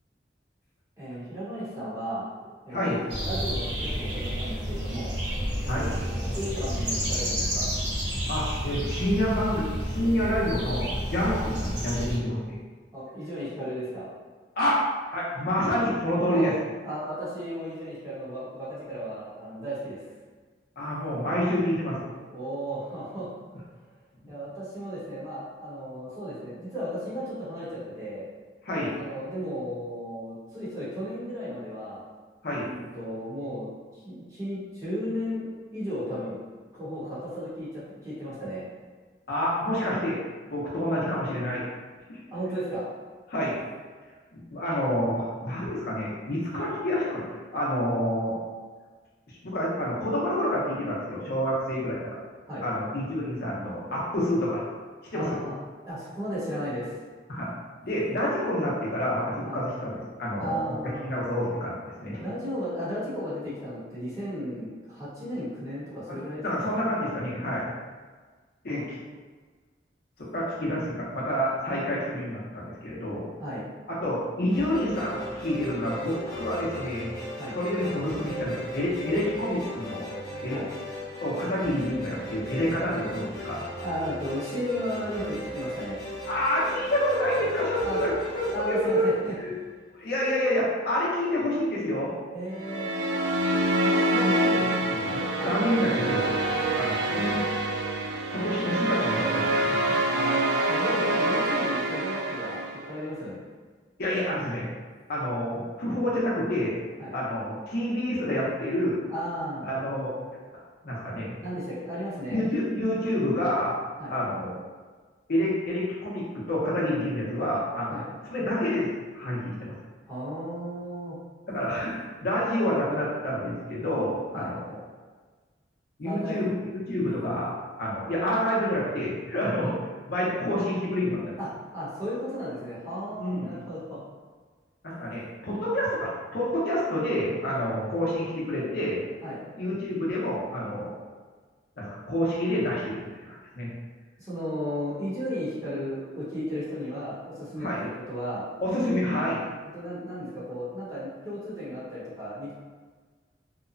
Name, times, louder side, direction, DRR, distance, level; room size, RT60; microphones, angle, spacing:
voice 1, 1.0-2.3 2.6-5.1 5.6-7.7 11.1-11.2 12.9-14.1 16.3-16.5 16.8-20.0 22.3-23.3 24.3-28.3 28.9-32.0 32.6-33.7 34.0-36.4 36.7-38.7 42.3-42.9 52.5-52.6 55.1-55.6 55.9-56.9 59.4-59.6 60.4-61.2 62.2-66.4 68.7-68.9 73.4-73.6 77.4-77.6 80.5-80.7 83.8-86.0 87.8-88.0 88.5-89.3 92.3-92.9 93.8-94.4 95.3-95.6 96.5-96.7 100.1-103.4 107.0-107.1 109.1-109.7 111.4-112.4 114.0-114.1 117.9-118.1 120.1-121.2 124.3-124.5 126.0-126.4 131.7-134.0 135.1-135.2 137.5-137.8 139.2-139.4 144.2-148.5 149.7-152.5, equal, 20° right, -10 dB, 0.9 m, -34 dB
voice 2, 2.7-3.0 5.7-6.0 8.3-12.6 14.6-14.8 15.1-16.5 20.8-22.1 28.6-29.0 32.4-32.7 39.3-40.2 40.5-41.6 42.1-42.2 43.3-43.6 44.3-48.4 49.3-52.0 52.6-54.7 55.1-55.4 57.3-57.5 57.8-62.2 66.1-66.2 66.4-67.7 68.6-68.8 70.2-73.3 73.9-77.1 77.5-80.1 80.4-80.6 81.2-83.6 86.2-89.1 89.4-89.6 89.9-92.1 94.1-96.3 96.7-97.4 98.3-99.9 104.0-104.7 105.1-106.8 107.1-109.0 109.6-110.1 110.8-111.3 112.3-113.7 114.1-114.5 115.3-118.0 118.3-119.7 121.5-124.8 126.0-129.8 130.1-131.4 133.2-133.5 134.8-139.0 139.6-140.9 141.8-143.1 143.5-143.7 147.6-147.9 148.6-149.4, left 1 dB, 60° left, -6 dB, 0.6 m, -28 dB
sound 1, 3.1-12.2, equal, 90° right, 0.8 m, -30 dB
sound 2, 74.5-89.8, equal, 20° left, 0.6 m, -38 dB
sound 3, 92.6-103.0, right 1 dB, 70° right, 0.3 m, -26 dB
2.8 x 2.1 x 2.5 m, 1.4 s
head